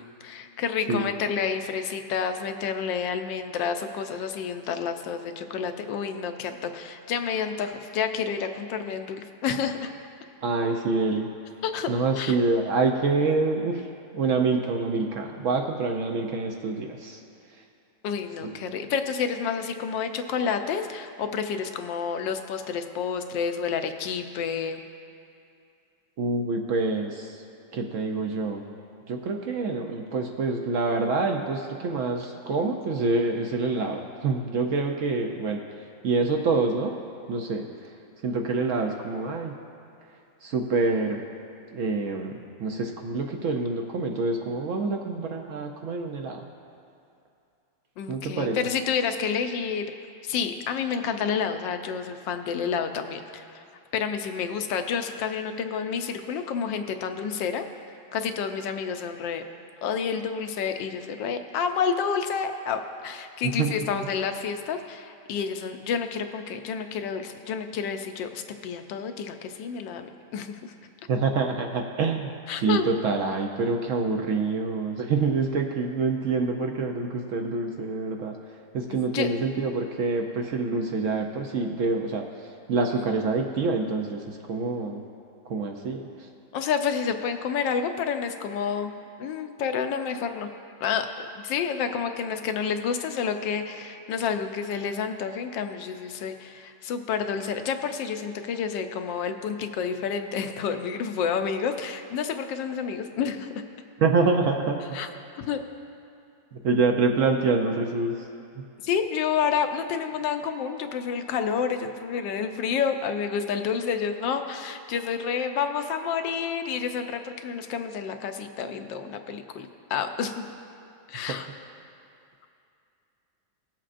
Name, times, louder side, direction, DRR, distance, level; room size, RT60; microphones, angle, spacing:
voice 1, 0.0-9.9 11.6-11.9 12.2-12.4 18.0-24.8 48.0-49.8 50.2-53.6 53.9-57.6 58.1-59.4 59.8-70.7 72.5-72.9 78.9-79.3 86.5-88.9 89.2-90.5 90.8-91.1 91.4-103.5 104.9-105.1 105.4-105.6 108.8-120.4 121.1-121.5, left 6 dB, 80° left, 7 dB, 1.3 m, -29 dB
voice 2, 10.4-11.3 11.9-17.2 18.4-18.5 26.2-27.4 27.7-28.7 29.1-35.6 36.0-37.0 37.3-37.7 38.2-39.5 40.4-41.2 41.7-46.4 48.1-48.6 63.4-63.7 71.1-78.4 78.7-82.3 82.7-85.0 85.5-86.3 104.0-105.0 106.5-108.3 108.6-108.7 121.3-121.4, right 3 dB, 70° right, 3 dB, 0.7 m, -26 dB
19.0 x 7.5 x 2.5 m, 2.6 s
omnidirectional pair, 2.0 m